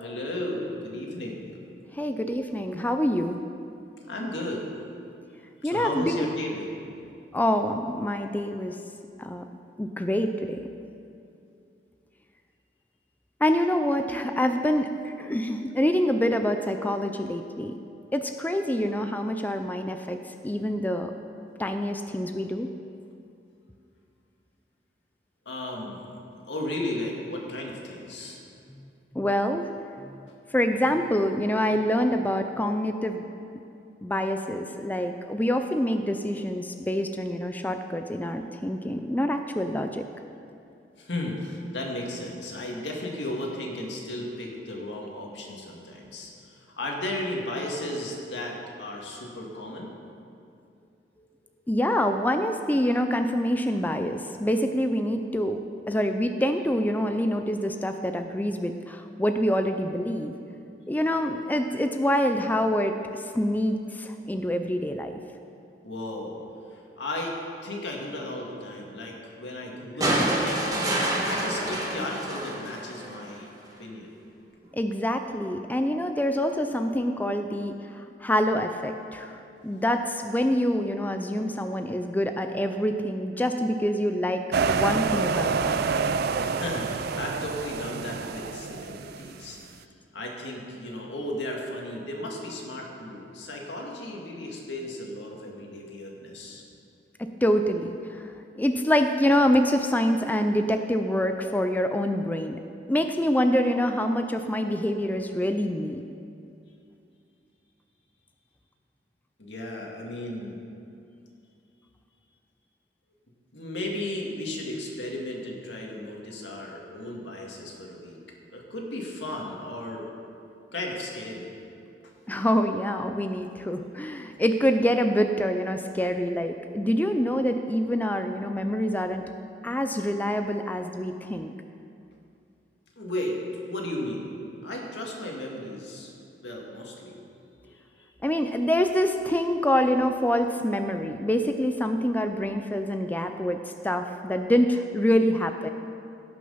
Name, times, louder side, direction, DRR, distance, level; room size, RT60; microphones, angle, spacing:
voice 1, 0.0-1.5 4.1-4.7 5.6-6.8 25.5-26.1 26.4-28.4 41.0-49.9 65.8-66.4 66.7-67.3 67.6-70.7 71.3-73.5 73.8-74.1 86.4-89.9 90.1-96.6 109.4-110.6 113.5-118.2 118.5-120.1 120.7-121.5 133.0-134.3 134.6-136.1 136.4-137.2 137.6-138.1, left 1 dB, 85° left, -1 dB, 2.0 m, -35 dB
voice 2, 1.9-3.4 5.6-6.3 7.3-8.8 9.2-9.5 9.8-10.6 13.4-17.7 18.1-21.1 21.6-22.7 29.1-29.7 30.5-33.3 34.0-40.0 51.7-60.3 60.9-65.2 70.1-70.3 74.7-79.4 79.6-85.9 97.2-98.3 98.6-102.6 102.9-106.0 122.3-129.2 129.6-131.5 138.2-145.7, equal, 10° left, 6 dB, 0.4 m, -26 dB
sound 1, 70.0-73.3 74.6-74.7, right 1 dB, 20° right, 1.6 m, -27 dB
sound 2, 84.5-89.5, right 5 dB, 60° right, 0.4 m, -27 dB
17.5 x 6.2 x 5.5 m, 2.6 s
head